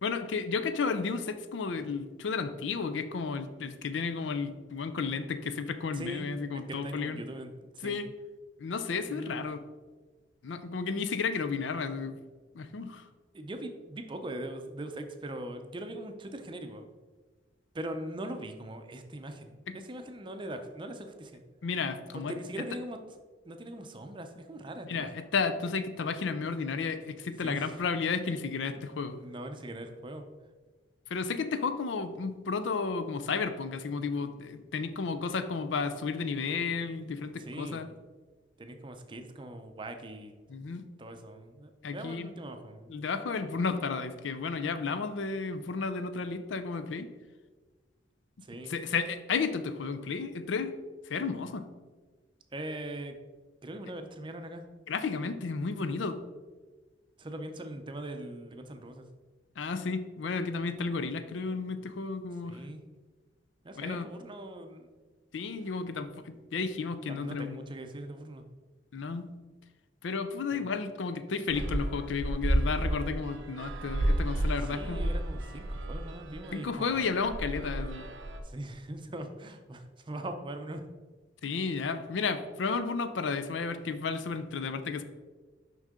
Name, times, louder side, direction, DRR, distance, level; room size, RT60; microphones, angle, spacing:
voice 1, 0.0-7.3 7.8-8.1 8.6-9.6 10.4-12.2 12.5-13.0 21.6-22.7 24.8-29.2 31.1-37.9 40.5-40.9 41.8-42.5 42.9-47.1 48.7-50.7 51.1-51.7 54.9-56.2 59.6-62.6 63.7-64.1 65.3-67.6 68.9-69.3 70.0-75.1 76.5-78.1 81.4-85.0, left 4 dB, 75° left, 11 dB, 0.5 m, -33 dB
voice 2, 5.9-6.3 6.5-8.1 9.1-9.5 13.3-16.9 17.7-21.4 22.1-23.0 23.5-25.1 27.4-27.8 29.2-30.3 37.4-38.0 38.6-40.3 41.0-42.9 48.4-48.7 52.5-53.2 53.6-54.6 57.2-59.1 62.4-62.8 63.6-64.9 67.1-68.4 70.5-70.6 74.7-77.1 78.4-80.8, right 1 dB, 25° right, 6 dB, 0.5 m, -41 dB
sound 1, 71.5-78.4, right 1 dB, 75° right, 0.7 m, -32 dB
6.3 x 5.5 x 3.7 m, 1.3 s
head